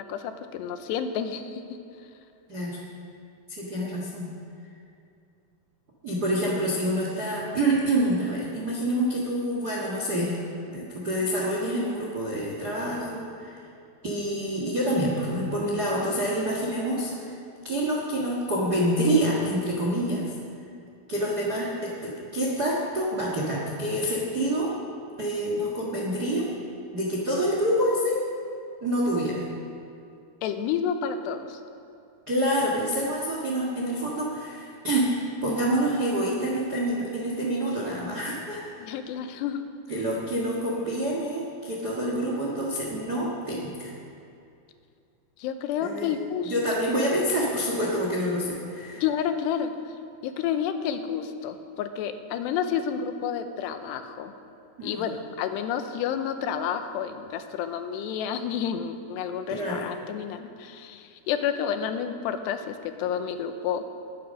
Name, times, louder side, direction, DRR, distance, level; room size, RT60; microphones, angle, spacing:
voice 1, 0.0-1.6 30.4-31.6 38.8-39.6 45.4-46.5 49.0-49.7 50.2-54.3 54.8-63.8, left 8 dB, 90° left, 8 dB, 3.0 m, -30 dB
voice 2, 2.5-2.8 3.5-4.3 6.0-10.4 10.7-13.6 14.0-17.3 17.6-20.3 21.1-24.7 25.2-26.5 26.9-28.3 28.8-29.5 32.3-35.2 35.4-38.8 39.9-43.9 45.8-46.1 46.4-49.0 54.8-55.0 59.5-59.8, right 1 dB, 55° right, -3 dB, 1.0 m, -27 dB
20.0 x 9.0 x 6.5 m, 2.5 s
omnidirectional pair, 4.8 m